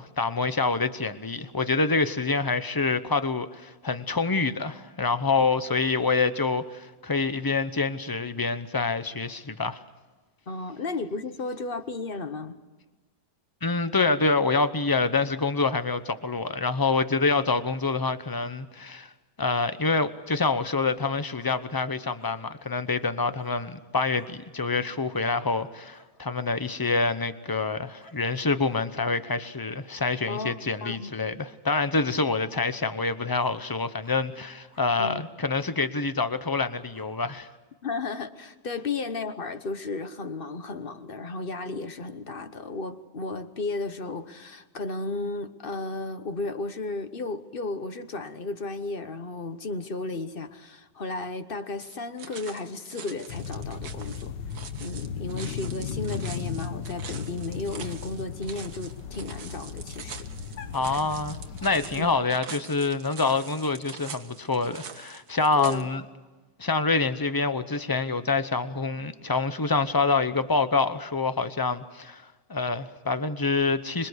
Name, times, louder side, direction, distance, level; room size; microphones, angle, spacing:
voice 1, 0.0-9.8 13.6-19.1 19.4-37.5 60.7-66.0 66.6-72.2 72.5-74.1, left 4 dB, 20° left, 0.6 m, -26 dB
voice 2, 10.5-12.6 30.3-31.1 35.0-35.3 37.8-54.4 54.8-60.3 62.0-62.1 65.5-65.9, left 3 dB, 35° left, 1.1 m, -34 dB
sound 1, 21.4-21.5 22.2-22.4 23.3-23.5 24.1-24.3 24.8-25.0 25.9-26.1 26.8-27.0 28.0-28.2 28.7-28.8 29.8-30.1 30.9-31.0 31.7-31.8 32.4-32.5 33.4-33.5 34.0-34.2 34.7-34.9 35.6-35.7 36.3-36.4 36.9-37.1 37.9-38.0, right 1 dB, 70° left, 8.5 m, -57 dB
sound 2, 51.8-65.8, right 6 dB, 65° right, 1.7 m, -44 dB
sound 3, 53.3-62.2, left 7 dB, 85° left, 1.9 m, -36 dB
26.0 x 22.5 x 8.1 m
omnidirectional pair, 1.8 m